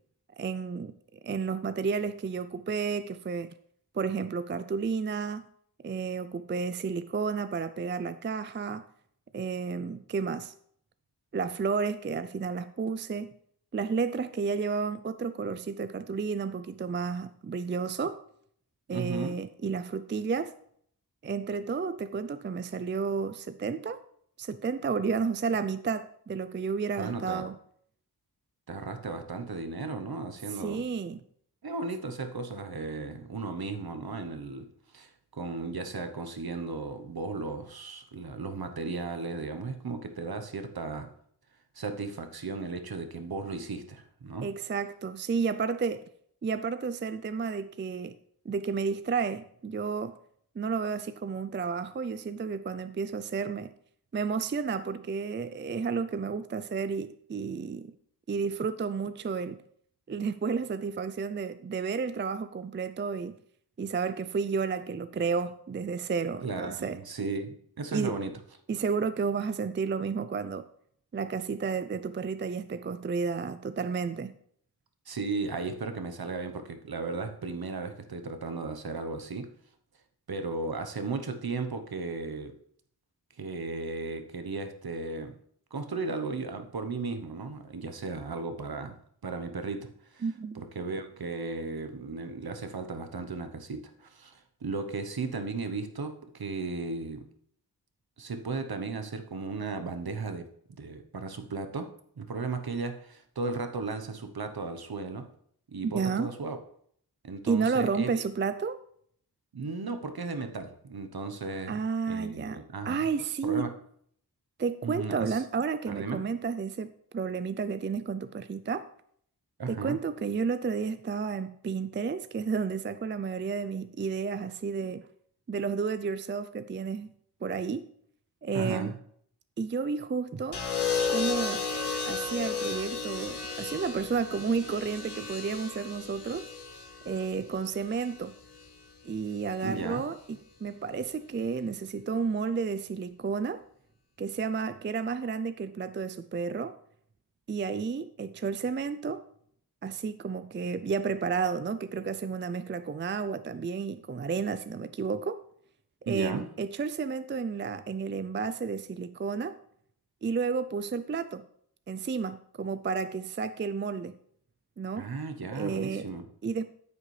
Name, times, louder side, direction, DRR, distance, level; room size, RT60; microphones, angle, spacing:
voice 1, 0.4-3.5 3.9-5.4 5.8-8.9 9.3-10.5 11.3-13.3 13.7-18.2 18.9-20.5 21.2-24.0 24.4-27.6 30.5-31.2 44.4-46.0 46.4-48.2 48.5-50.1 50.6-53.7 54.1-57.9 58.3-59.6 60.1-63.4 63.8-67.0 67.9-68.2 68.7-70.6 71.1-74.3 90.2-90.6 105.9-106.3 107.5-108.8 111.7-113.7 114.6-118.9 119.7-125.1 125.5-127.1 127.4-127.9 128.4-128.9 129.6-130.6 131.1-136.5 137.0-138.3 139.0-143.6 144.2-146.7 147.5-149.3 149.8-155.4 156.1-159.6 160.2-161.4 161.9-164.1 164.8-165.1 165.5-166.1 166.4-166.7, right 5 dB, 30° right, 13 dB, 0.4 m, -31 dB
voice 2, 18.9-19.4 27.0-27.4 28.7-30.8 31.6-34.7 34.9-41.1 41.7-44.5 66.4-68.3 75.1-79.5 80.3-82.5 83.4-85.4 85.7-89.0 89.2-90.2 90.5-97.2 98.2-100.5 100.8-101.9 102.2-105.3 105.7-106.6 107.2-108.2 109.5-111.8 112.1-113.0 113.4-113.7 114.8-115.4 115.9-116.2 119.6-120.0 128.5-129.0 139.6-140.0 156.1-156.5 165.0-166.2, right 4 dB, 65° right, 7 dB, 1.0 m, -35 dB
sound 1, 130.5-138.7 139.9-140.3, left 5 dB, 90° left, 1.6 m, -34 dB
9.6 x 8.0 x 3.2 m, 0.65 s
wide cardioid pair, 80°, 39 cm